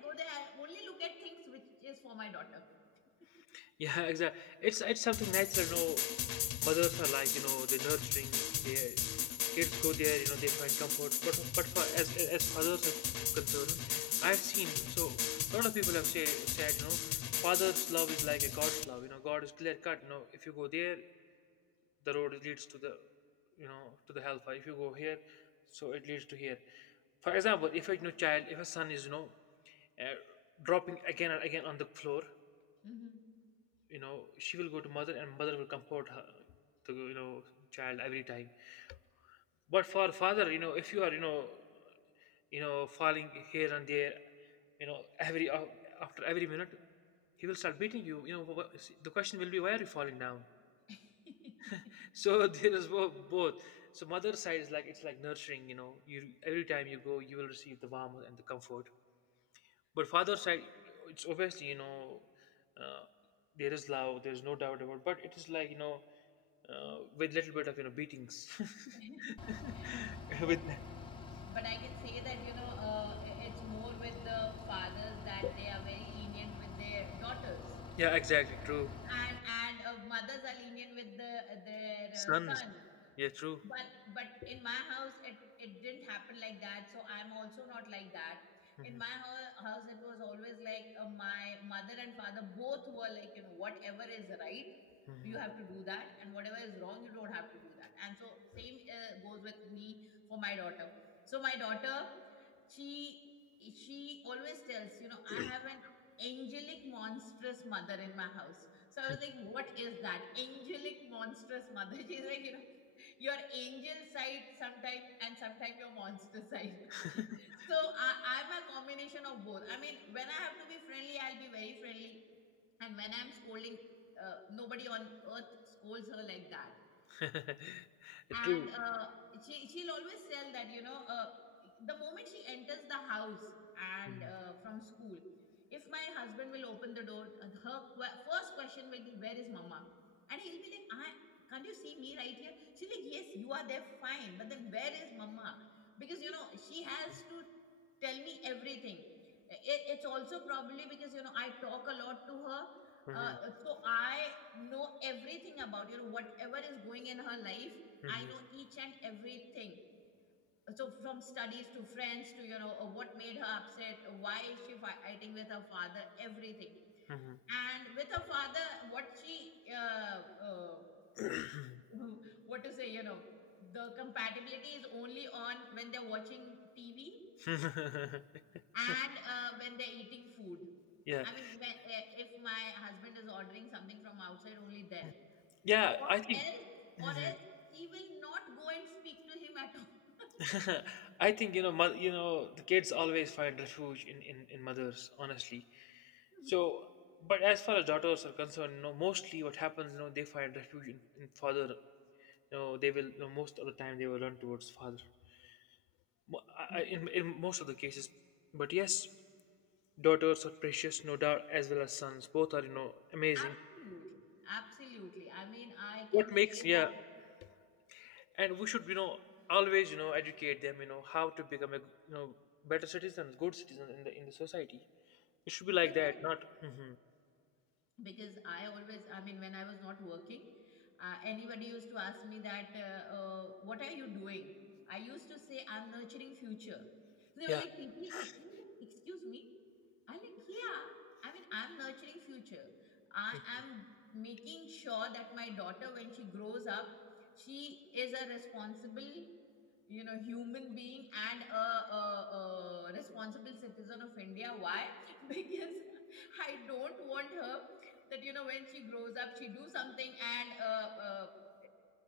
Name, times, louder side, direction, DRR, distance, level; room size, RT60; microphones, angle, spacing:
voice 1, 0.0-2.6 32.8-33.3 50.9-51.7 68.9-69.4 69.7-70.6 71.5-77.8 79.0-82.8 83.6-94.7 95.2-100.9 101.3-103.2 103.6-105.8 106.2-112.7 113.0-122.2 122.8-123.9 124.2-126.8 128.3-131.4 131.8-135.3 135.7-139.9 140.3-141.2 141.5-145.6 146.0-147.6 148.0-149.1 149.5-152.8 153.1-159.8 160.7-166.8 167.5-170.9 171.2-171.3 171.9-173.3 173.6-177.2 178.7-180.7 181.2-185.1 185.9-186.6 187.0-190.4 196.3-196.5 206.7-206.9 213.3-216.9 225.8-226.2 228.0-234.5 234.9-236.9 237.4-239.5 240.1-247.0 247.4-249.3 249.9-261.7, left 7 dB, 25° left, 7 dB, 1.8 m, -45 dB
voice 2, 3.5-9.3 9.5-21.0 22.1-23.0 23.6-25.4 25.7-26.9 27.2-29.3 29.7-32.3 33.9-36.4 36.9-37.4 37.7-39.0 39.3-39.4 39.7-41.6 42.5-44.2 44.8-46.7 47.4-50.4 51.6-58.8 60.0-62.2 62.8-63.1 63.6-66.0 66.7-70.8 75.4-75.5 78.0-78.9 82.1-82.6 83.2-83.6 88.8-89.0 95.1-95.3 105.3-105.5 109.0-109.2 116.9-117.7 127.1-128.7 134.1-134.2 153.1-153.3 158.0-158.3 167.1-167.4 171.2-171.8 177.4-178.2 178.8-178.9 181.1-181.5 185.0-185.1 185.6-186.4 187.0-187.3 190.4-196.9 197.2-201.8 202.2-205.6 206.3-208.1 208.5-209.1 210.0-213.5 216.1-216.9 217.9-219.2 219.5-222.3 222.6-224.8 225.5-227.0 237.5-237.7 238.1-238.3, left 19 dB, 85° left, 16 dB, 0.6 m, -37 dB
sound 1, 5.1-18.8, left 15 dB, 50° left, 0.9 m, -36 dB
Bus / Idling, 69.4-79.4, left 4 dB, 10° left, 0.9 m, -47 dB
26.5 x 24.5 x 8.7 m, 2.3 s
cardioid pair, 160°, 43 cm